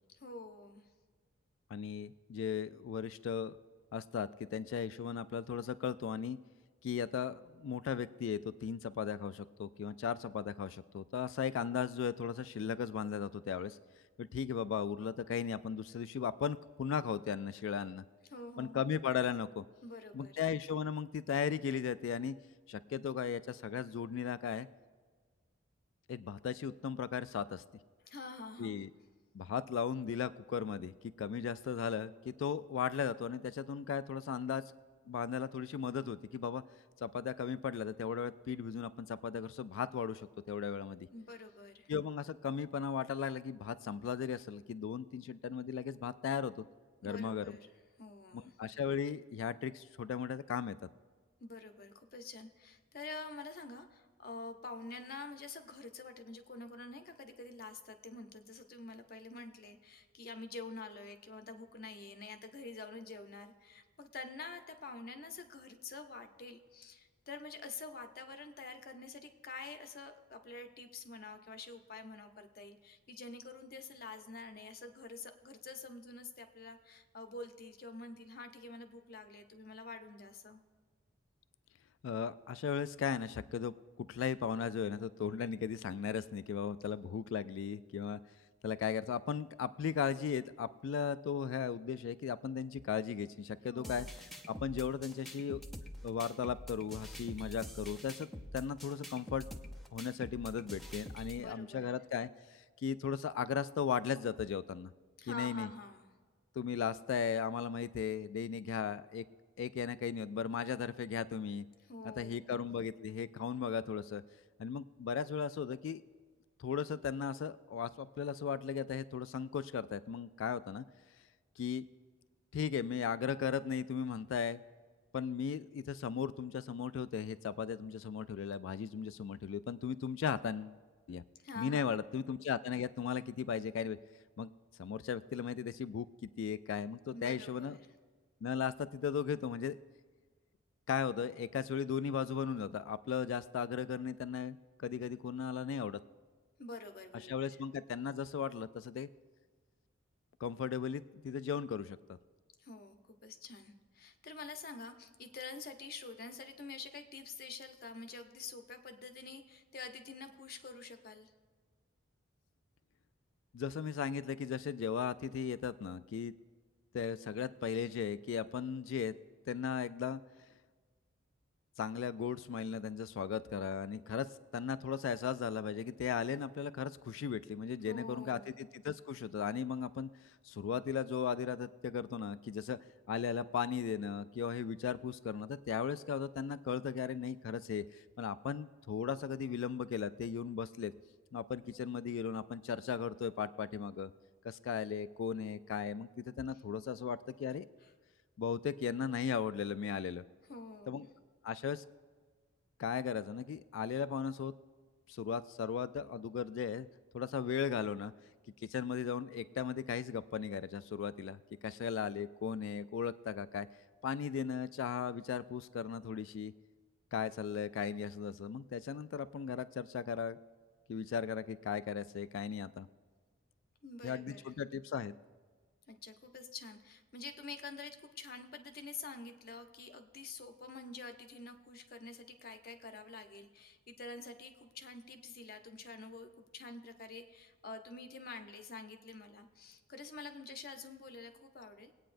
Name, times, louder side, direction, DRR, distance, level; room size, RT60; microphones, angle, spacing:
voice 1, 0.1-0.9 18.3-19.0 19.8-20.4 28.0-28.8 41.1-41.9 47.0-47.7 48.0-48.6 51.4-80.6 93.6-94.2 101.3-101.9 105.2-106.1 111.9-112.5 131.4-132.0 137.1-137.9 146.6-147.3 152.6-161.3 177.9-178.6 197.8-197.9 200.5-201.0 223.8-224.5 225.9-242.0, left 4 dB, 50° left, 7 dB, 0.7 m, -48 dB
voice 2, 1.7-3.6 3.9-6.4 6.8-13.8 14.2-18.0 18.6-19.6 20.1-22.3 22.7-24.7 26.1-27.6 28.6-28.9 29.3-34.6 35.1-36.6 37.0-41.1 41.9-46.7 47.0-47.6 48.3-50.8 82.0-88.2 88.6-94.1 94.5-95.6 96.0-98.3 98.5-99.5 99.9-104.9 105.3-105.7 106.6-109.2 109.6-111.7 112.2-114.2 114.6-116.0 116.6-120.8 121.6-121.8 122.5-124.6 125.1-130.7 131.1-131.2 131.6-134.0 134.4-134.5 134.8-137.8 138.4-139.8 140.9-146.0 147.3-149.1 150.4-152.2 163.5-166.3 166.9-169.1 169.5-170.2 171.8-182.8 183.1-190.9 191.3-194.1 194.4-197.7 198.4-200.2 200.9-201.1 201.4-201.8 202.8-204.5 205.1-206.9 207.1-208.1 208.6-211.4 211.6-213.7 214.0-216.5 217.1-220.4 220.9-222.9 224.0-225.1, left 7 dB, 85° left, 15 dB, 0.3 m, -37 dB
sound 1, 93.8-101.4, equal, ahead, 0.6 m, -47 dB
22.0 x 8.8 x 2.5 m, 1.5 s
head